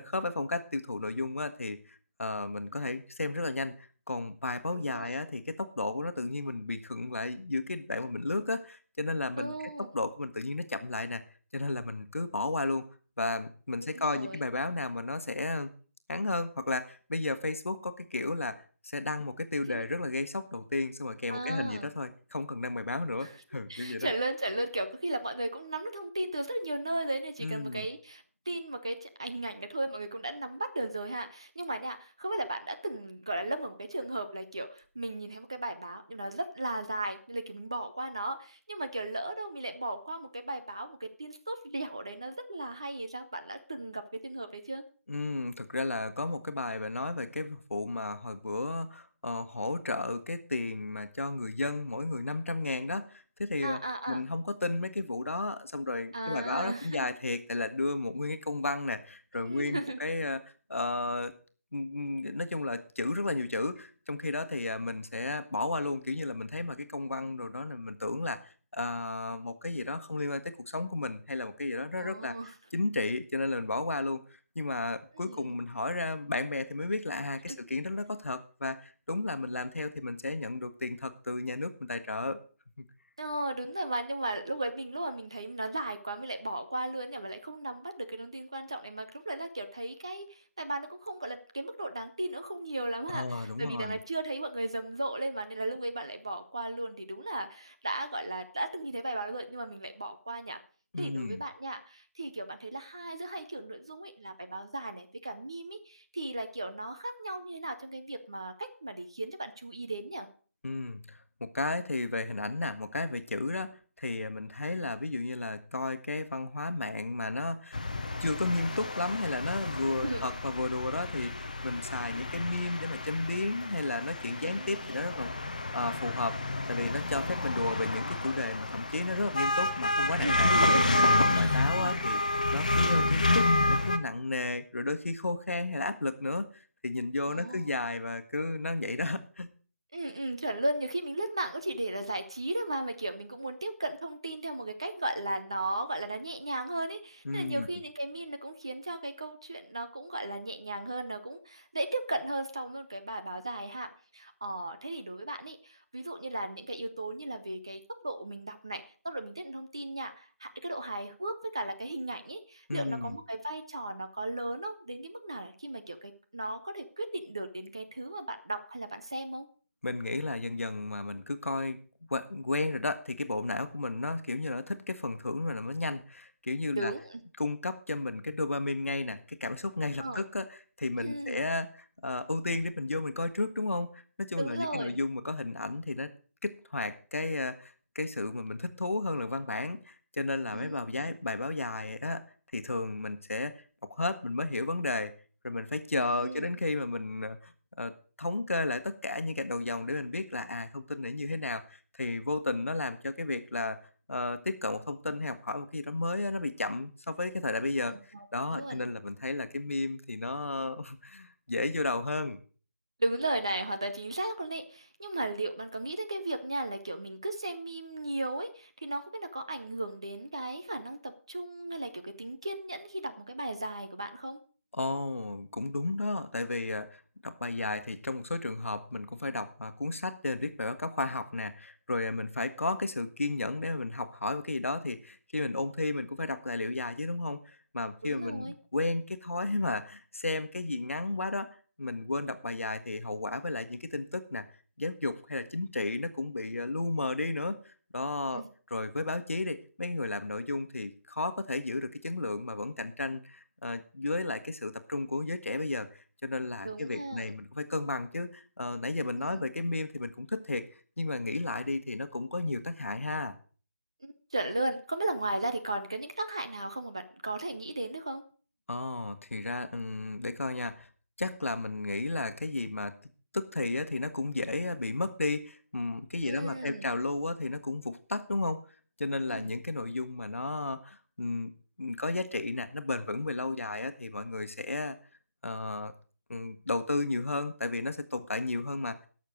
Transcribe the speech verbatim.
Khớp với phong cách tiêu thụ nội dung á thì, ờ, mình có thể xem rất là nhanh, còn bài báo dài á thì cái tốc độ của nó tự nhiên mình bị khựng lại giữa cái đoạn mà mình lướt á, cho nên là mình cái tốc Ừm. độ của mình tự nhiên nó chậm lại nè, cho nên là mình cứ bỏ qua luôn. Và mình sẽ coi những cái Rồi. bài báo nào mà nó sẽ ngắn hơn, hoặc là bây giờ Facebook có cái kiểu là sẽ đăng một cái tiêu đề rất là gây sốc đầu tiên, xong rồi kèm một cái hình gì đó À. thôi, không cần đăng bài báo nữa. Ừ, kiểu vậy đó. Chuẩn luôn, chuẩn luôn, kiểu, có khi là mọi người cũng nắm được thông tin từ rất nhiều nơi rồi ấy, nên chỉ cần một Ừm. cái tin, một cái ch ảnh hình ảnh đó thôi mọi người cũng đã nắm bắt được rồi ha. Nhưng mà nha, không biết là bạn đã từng, gọi là, lâm vào một cái trường hợp là, kiểu, mình nhìn thấy một cái bài báo nhưng nó rất là dài nên là, kiểu, mình bỏ qua nó, nhưng mà, kiểu, lỡ đâu mình lại bỏ qua một cái bài báo, một cái tin sốt lẻo đấy nó rất là hay thì sao? Bạn đã từng gặp cái trường hợp đấy chưa? Ừm, thực ra là có một cái bài và nói về cái v vụ mà hồi bữa, ờ, hỗ trợ cái tiền mà cho người dân mỗi người năm trăm ngàn đó. Thế thì, À, ờ, à, mình à. hông có tin mấy cái vụ đó, xong rồi cái bài báo đó À. cũng dài thiệt, tại là đưa một nguyên cái công văn nè, rồi nguyên một cái, ơ, ờ, ừm, ừm, nói chung là chữ rất là nhiều chữ. Trong khi đó thì, à, mình sẽ bỏ qua luôn, kiểu như là, mình thấy mà cái công văn đồ đó là mình tưởng là, ờ, một cái gì đó không liên quan tới cuộc sống của mình, hay là một cái gì đó nó rất là Ồ. chính trị, cho nên là mình bỏ qua luôn. Nhưng mà cuối cùng Ừm. mình hỏi ra bạn bè thì mới biết là, à, cái sự kiện đó nó có thật và đúng là mình làm theo thì mình sẽ nhận được tiền thật từ nhà nước mình tài trợ. Ờ, đúng rồi mà, nhưng mà lúc ấy mình lúc mà mình thấy nó dài quá mình lại bỏ qua luôn ấy nhỉ, mà lại không nắm bắt được cái thông tin quan trọng này, mà lúc đấy là, kiểu, thấy cái bài báo nó cũng không, gọi là, cái mức độ đáng tin nó không nhiều lắm ha. Ờ, đúng Bởi vì rằng là rồi. chưa thấy mọi người rầm rộ lên mà, nên là lúc ấy bạn lại bỏ qua luôn thì đúng là đã, gọi là, đã từng nhìn thấy bài báo rồi nhưng mà mình lại bỏ qua nhỉ? Thế thì đối với Ừm. bạn nha, thì, kiểu, bạn thấy là hai giữa hai kiểu nội dung ấy, là bài báo dài này với cả meme ấy, thì là, kiểu, nó khác nhau như thế nào trong cái việc mà cách mà để khiến cho bạn chú ý đến nhỉ? Ừm, một cái thì về hình ảnh nè, một cái về chữ đó, thì, à, mình thấy là ví dụ như là coi cái văn hóa mạng mà nó chưa có nghiêm túc lắm, hay là nó vừa thật mà vừa đùa đó, thì mình xài những cái meme để mà châm biếm hay là nói chuyện gián tiếp thì nó rất là, ờ, phù hợp. Tại vì nó cho phép mình đùa về những cái chủ đề mà thậm chí nó rất là nghiêm túc mà không quá nặng nề. Còn bài báo á thì nó cứ nghiêm túc, nó cứ nặng nề, rồi đôi khi khô khan hay là áp lực nữa, thì nhìn vô nó cứ Ồ. dài và cứ nó vậy đó. Ừm, ừm, chuẩn luôn. Nhiều khi mình lướt mạng cũng chỉ để là giải trí thôi mà, mà, kiểu, mình cũng muốn tiếp cận thông tin theo một cái cách, gọi là, nó, gọi là, nó nhẹ nhàng hơn ấy. Nên là nhiều khi Ừm. những cái meme nó cũng khiến cho cái câu chuyện nó cũng, gọi là, nhẹ nhàng hơn, nó cũng dễ tiếp cận hơn so với một cái bài báo dài ha. Ờ, thế thì đối với bạn ấy, ví dụ như là những cái yếu tố như là về cái tốc độ mình đọc này, tốc độ mình tiếp nhận thông tin nha, h cái độ hài hước với cả là cái hình ảnh ấy, liệu nó có một Ừm. cái vai trò nó có lớn không? Đến cái mức nào để khi mà, kiểu, cái nó có thể quyết định được đến cái thứ mà bạn đọc hay là bạn xem không? Mình nghĩ là dần dần mà mình cứ coi qu quen rồi đó, thì cái bộ não của mình nó, kiểu như là, nó thích cái phần thưởng mà nó nhanh, kiểu như là, Đúng. cung cấp cho mình cái dopamine ngay nè, cái cảm xúc ngay lập Ờ. tức á, thì mình Ừm. sẽ, ờ, ưu tiên để mình vô mình coi trước, đúng hông? Nói chung Đúng là những cái nội rồi. dung mà có hình ảnh thì nó kích hoạt cái, a, cái sự mà mình thích thú hơn là văn bản, cho nên là mấy bào Ừm. giái bài báo dài á, thì thường mình sẽ đọc hết mình mới hiểu vấn đề, rồi mình phải chờ cho Ừm. đến khi mà mình, ờ, ờ, thống kê lại tất cả những gạch đầu dòng để mình biết là, à, thông tin này như thế nào, thì vô tình nó làm cho cái việc là, ờ, tiếp cận một thông tin hay học hỏi một cái gì đó mới á, nó bị chậm so với cái thời đại bây giờ. Hoàn toàn đúng Đó, cho luôn. nên là mình thấy là cái meme thì nó dễ vô đầu hơn. Đúng rồi này, hoàn toàn chính xác luôn ấy. Nhưng mà liệu bạn có nghĩ đến cái việc nha, là, kiểu, mình cứ xem meme nhiều ấy, thì nó không biết là có ảnh hưởng đến cái khả năng tập trung hay là, kiểu, cái tính kiên nhẫn khi đọc một cái bài dài của bạn không? Ồ, cũng đúng đó, tại vì, à, đọc bài dài thì trong một số trường hợp mình cũng phải đọc, à, cuốn sách để mình viết bài báo cáo khoa học nè, rồi, à, mình phải có cái sự kiên nhẫn để mà mình học hỏi một cái gì đó, thì khi mình ôn thi mình cũng phải đọc tài liệu dài chứ, đúng hông? Mà khi Đúng mà mình rồi. quen cái thói mà xem cái gì ngắn quá đó, mình quên đọc bài dài thì hậu quả với lại những cái tin tức nè, giáo dục hay là chính trị nó cũng bị, à, lu mờ đi nữa. Đó, Ừm. rồi với báo chí đi, mấy người làm nội dung thì khó có thể giữ được cái chất lượng mà vẫn cạnh tranh, ờ, với lại cái sự tập trung của giới trẻ bây giờ, cho nên là Đúng cái việc này ha. mình cũng phải cân bằng chứ. Ờ, nãy giờ mình nói Ừm. về cái meme thì mình cũng thích thiệt, nhưng mà nghĩ lại đi thì nó cũng có nhiều tác hại ha. Ừm, chuẩn luôn. Không biết là ngoài ra thì còn có những cái tác hại nào không mà bạn có thể nghĩ đến được không? Ồ, thì ra ừm, để coi nha, chắc là mình nghĩ là cái gì mà t tức thì á thì nó cũng dễ bị mất đi, ừm, cái gì đó mà theo Ừm. trào lưu á thì nó cũng vụt tắt, đúng hông? Cho nên là Ừm. những cái nội dung mà nó, ừm, ừm, có giá trị nè, nó bền vững về lâu dài á thì mọi người sẽ, ờ, ừm, đầu tư nhiều hơn, tại vì nó sẽ tồn tại nhiều hơn mà.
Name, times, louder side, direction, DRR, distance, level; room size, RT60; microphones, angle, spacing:
voice 1, 0.0-1.8 2.2-3.7 4.1-11.2 11.5-12.9 13.2-15.7 16.1-24.1 27.4-27.9 45.1-53.8 54.1-60.4 60.7-61.3 61.7-72.3 72.7-74.2 74.5-82.4 82.8-82.9 93.1-94.0 100.9-101.4 110.6-117.8 118.2-126.4 126.7-130.7 131.2-132.2 132.5-139.5 147.2-147.7 162.7-163.2 169.8-171.8 172.1-176.9 177.4-181.8 182.0-186.1 186.4-192.2 192.5-195.1 195.4-197.9 198.2-203.8 204.1-207.9 208.3-212.4 224.7-241.5 241.8-244.4 244.8-248.4 248.7-260.6 261.0-263.3 268.7-270.9 271.2-273.0 273.3-278.6 279.0-281.5 281.8-285.0 285.4-285.9 286.3-289.0, left 2 dB, 60° left, 10 dB, 1.2 m, -33 dB
voice 2, 4.7-5.1 9.4-9.9 13.9-14.4 19.7-19.9 21.3-21.9 23.2-23.3 23.7-44.8 53.6-54.2 56.1-57.1 59.4-60.0 72.0-72.5 75.1-75.5 77.5-77.6 83.2-100.6 101.0-110.3 120.0-120.3 124.4-124.9 130.2-130.9 131.3-132.0 137.3-137.6 139.9-169.5 176.7-177.2 180.0-180.2 181.0-181.4 184.4-185.0 190.5-191.1 196.0-196.5 207.8-208.2 208.5-208.9 213.0-224.4 238.0-238.5 248.3-248.5 256.6-257.3 259.2-259.4 264.0-268.2 276.2-276.9 279.3-279.5, right 1 dB, 20° right, 7 dB, 0.5 m, -36 dB
sound 1, 117.7-134.0, left 2 dB, 30° left, 0.7 m, -29 dB
12.0 x 6.6 x 6.3 m, 0.40 s
figure-of-eight pair, 180°, 8 cm